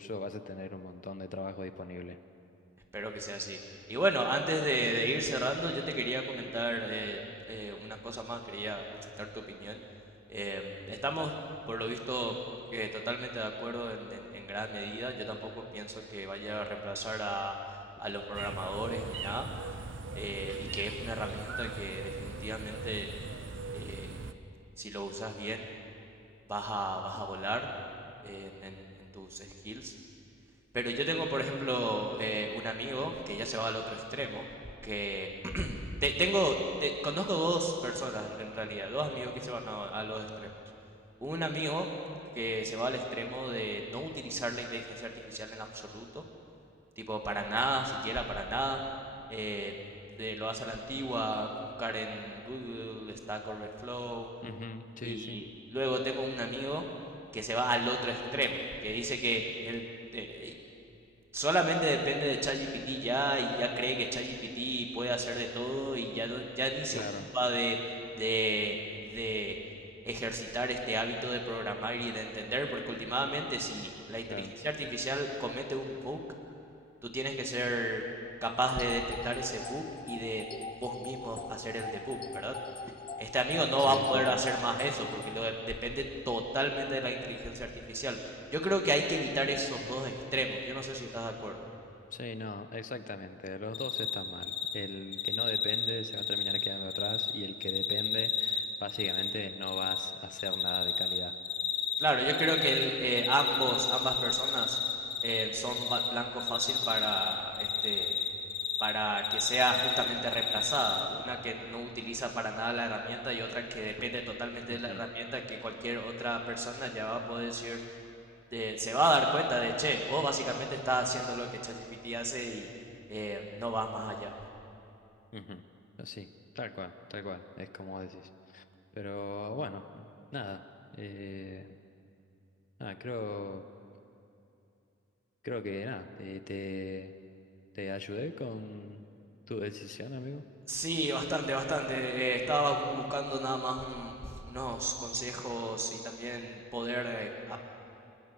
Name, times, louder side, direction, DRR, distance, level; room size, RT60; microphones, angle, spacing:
voice 1, 0.0-2.2 54.4-55.4 66.9-67.3 74.3-74.5 83.9-84.2 92.1-101.3 114.7-115.0 125.3-125.6 126.0-126.3 126.5-128.6 129.0-130.6 131.0-131.8 132.8-133.6 135.4-137.1 137.7-139.0 139.5-140.4, left 2 dB, 40° left, 11 dB, 0.9 m, -40 dB
voice 2, 2.9-3.6 3.9-7.2 7.5-9.8 10.3-11.3 11.7-12.3 12.7-17.6 18.0-19.5 20.2-23.1 23.7-24.3 24.8-25.7 26.5-27.7 28.2-29.9 30.7-34.5 34.8-40.5 41.2-41.9 42.3-46.2 47.0-48.8 49.3-49.7 50.2-54.3 55.0-55.4 55.7-56.9 57.3-59.8 60.1-60.5 61.3-67.0 67.3-67.8 68.1-69.6 70.0-76.2 77.0-78.0 78.4-80.4 80.8-82.5 83.2-88.2 88.5-91.6 102.0-104.8 105.2-108.1 108.8-117.8 118.5-122.7 123.1-124.3 140.7-147.6, right 1 dB, 15° right, 3 dB, 2.0 m, -33 dB
sound 1, 18.3-24.3, right 4 dB, 75° right, 0.9 m, -40 dB
sound 2, 78.4-85.5, left 3 dB, 25° left, 0.6 m, -43 dB
Cricket, 93.7-94.1 94.4-94.7 95.1-97.3 97.6-99.3 99.6-100.0 100.4-101.2 101.4-102.8 103.1-105.4 105.7-106.1 106.4-108.9 109.2-111.0, left 9 dB, 70° left, 2.0 m, -31 dB
28.5 x 20.0 x 6.8 m, 2.8 s
head